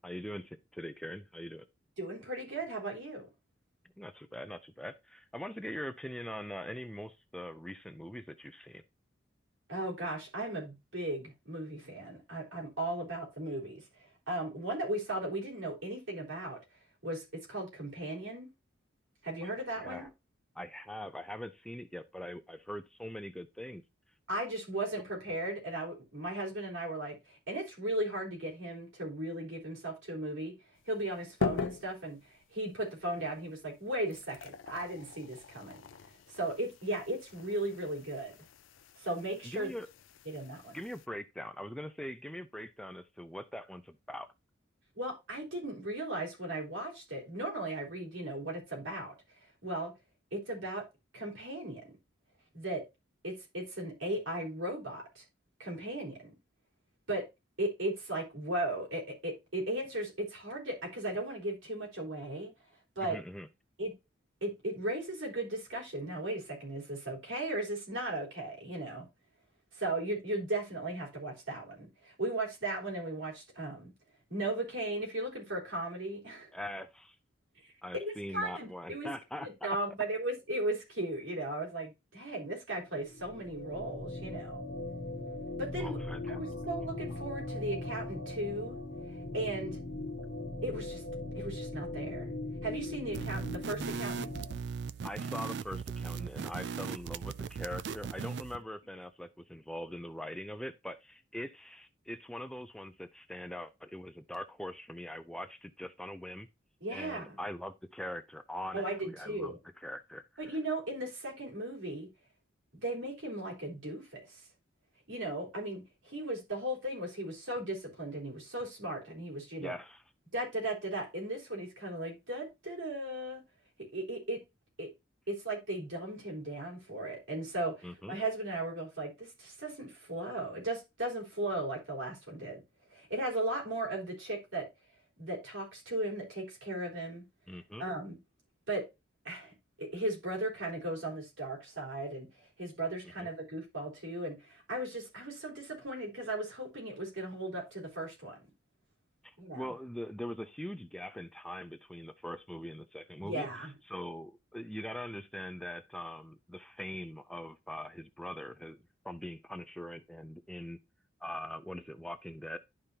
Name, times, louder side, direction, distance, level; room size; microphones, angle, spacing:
voice 1, 0.0-1.7 4.0-8.8 19.4-19.5 19.8-20.1 20.6-23.8 39.5-39.9 40.7-44.3 63.0-63.5 76.5-77.2 77.8-79.7 85.8-86.4 95.0-106.5 106.9-110.6 119.6-120.0 127.8-128.2 137.5-137.8 143.2-143.3 149.2-153.5 153.9-158.8 159.0-160.8 161.2-162.6, left 1 dB, 5° left, 0.5 m, -42 dB
voice 2, 2.0-3.3 9.7-16.6 17.0-18.5 19.2-20.1 24.3-30.5 30.9-35.8 36.1-38.3 39.0-39.7 40.3-40.7 44.9-49.1 49.6-49.9 50.3-50.8 51.1-51.8 52.5-52.8 53.2-55.2 55.6-56.3 57.1-57.2 57.6-62.5 63.0-63.2 63.8-63.9 64.4-69.1 69.7-73.9 74.3-76.5 77.9-79.1 79.4-84.6 85.6-86.0 86.3-88.8 89.3-89.8 90.6-91.0 91.3-92.3 92.6-94.3 98.4-98.5 106.8-107.4 108.7-109.6 110.4-112.1 112.7-114.4 115.1-119.8 120.3-123.4 123.9-124.4 124.8-124.9 125.3-132.6 132.9-134.6 135.2-137.2 137.8-138.2 138.7-138.8 139.2-148.4 149.4-149.7 153.2-153.7, right 1 dB, 85° right, 4.2 m, -37 dB
sound 1, 30.8-41.1, left 5 dB, 85° left, 0.5 m, -42 dB
sound 2, 83.0-94.5, left 2 dB, 55° left, 1.2 m, -40 dB
sound 3, 93.1-98.6, right 5 dB, 60° right, 0.3 m, -38 dB
11.5 x 5.2 x 2.9 m
head